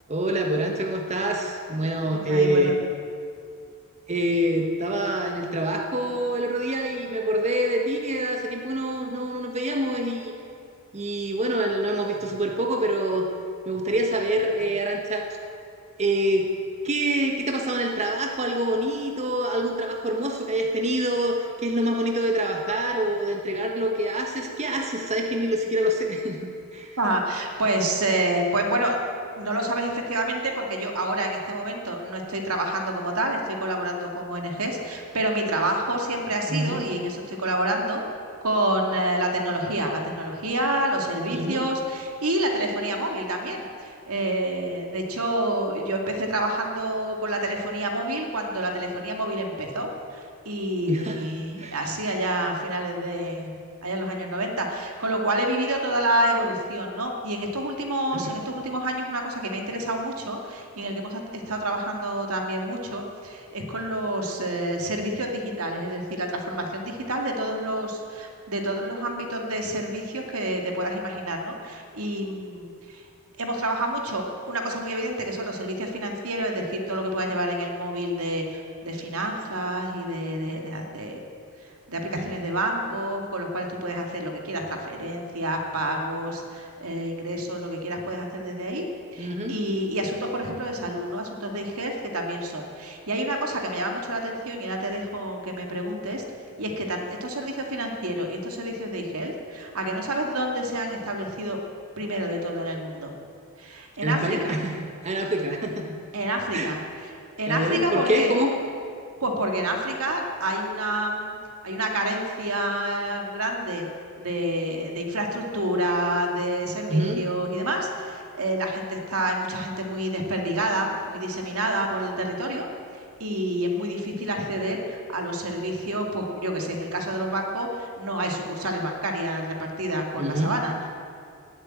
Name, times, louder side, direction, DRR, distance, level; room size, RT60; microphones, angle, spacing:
voice 1, 0.1-2.8 4.1-10.3 10.9-13.3 13.7-15.4 16.0-16.5 16.8-26.4 26.7-26.9 36.5-36.9 41.3-41.7 50.9-51.3 51.6-51.8 58.1-58.3 82.1-82.3 89.2-89.6 104.0-106.0 106.5-106.7 107.5-108.5 116.9-117.2 130.2-130.5, right 1 dB, 30° right, 2 dB, 1.2 m, -26 dB
voice 2, 2.1-2.7 27.0-29.0 29.3-38.0 38.4-53.5 53.8-73.0 73.4-81.2 81.6-88.9 89.1-96.2 96.6-101.6 102.0-103.1 103.6-104.6 106.1-106.8 107.1-108.3 109.2-111.4 111.6-113.9 114.2-122.7 122.9-130.9, right 1 dB, 80° right, 2 dB, 2.3 m, -28 dB
18.0 x 8.7 x 8.9 m, 2.4 s
head